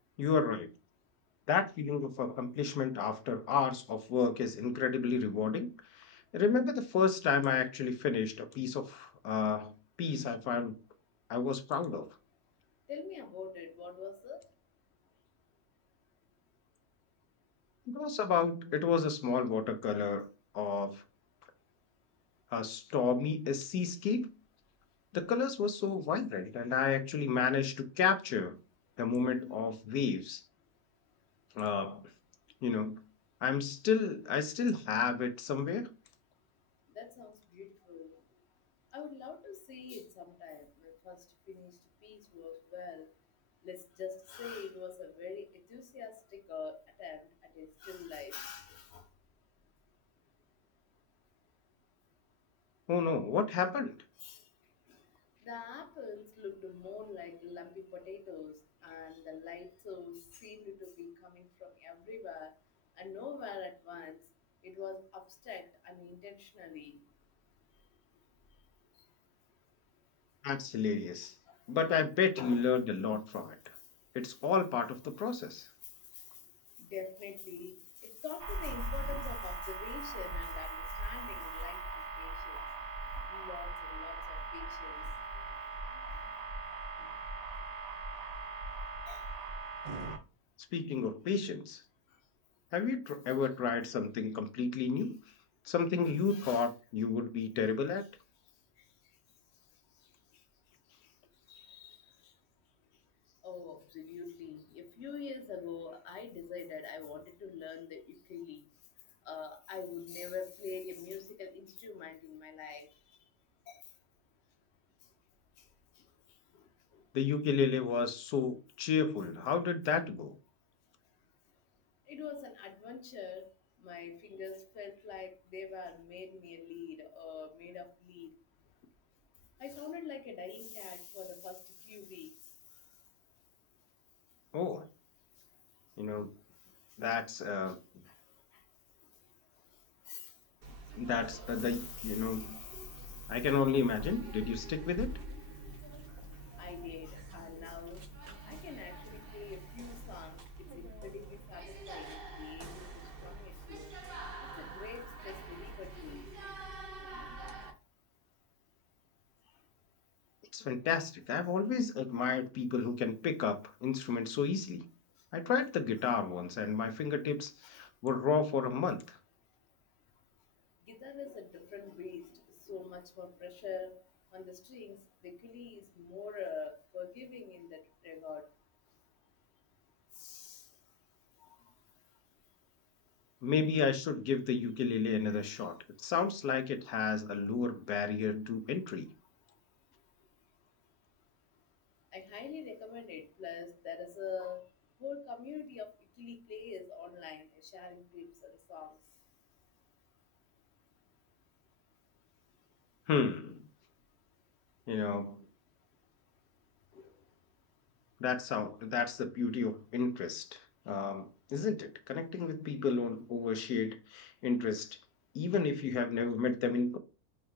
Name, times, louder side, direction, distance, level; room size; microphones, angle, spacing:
voice 1, 0.2-0.7 1.5-9.7 10.0-10.7 11.3-12.1 17.9-20.3 20.5-21.0 22.5-24.3 25.1-28.6 29.0-30.4 31.6-32.0 32.6-33.0 33.4-35.9 52.9-54.0 70.4-71.3 71.7-73.6 74.1-75.7 90.7-91.8 92.7-95.2 95.6-98.0 117.1-120.4 134.5-134.9 136.0-136.3 137.0-137.8 141.0-142.6 143.3-145.1 160.5-164.9 165.3-169.2 183.4-189.1 203.1-203.6 204.9-205.4 208.2-215.0 215.3-217.0, left 6 dB, 85° left, 1.1 m, -32 dB
voice 2, 12.9-14.4 36.9-38.2 38.9-41.7 42.0-43.1 43.6-47.2 47.5-49.0 54.2-54.4 54.9-55.0 55.4-58.5 58.8-62.5 63.0-64.2 64.6-67.0 71.5-71.6 72.4-72.7 76.2-76.3 76.8-81.8 82.2-82.6 83.3-84.9 89.1-89.2 93.8-93.9 95.0-95.1 96.0-96.7 101.5-102.0 103.4-108.7 109.3-112.9 113.7-113.8 122.1-123.5 123.8-128.3 129.6-132.3 137.7-137.8 138.1-138.2 140.1-140.3 141.5-142.9 143.4-143.5 146.6-148.0 148.5-153.9 154.6-156.3 157.6-157.7 160.9-161.0 167.6-167.8 170.9-172.3 172.7-174.0 174.3-178.5 180.2-180.6 185.3-185.4 192.1-194.6 195.0-195.9 196.2-199.0 206.9-207.1, left 7 dB, 55° left, 0.8 m, -45 dB
sound 1, 78.4-90.2, right 3 dB, 70° right, 0.3 m, -40 dB
sound 2, 140.6-157.7, right 2 dB, 50° right, 0.7 m, -46 dB
3.6 x 2.3 x 4.5 m
omnidirectional pair, 1.6 m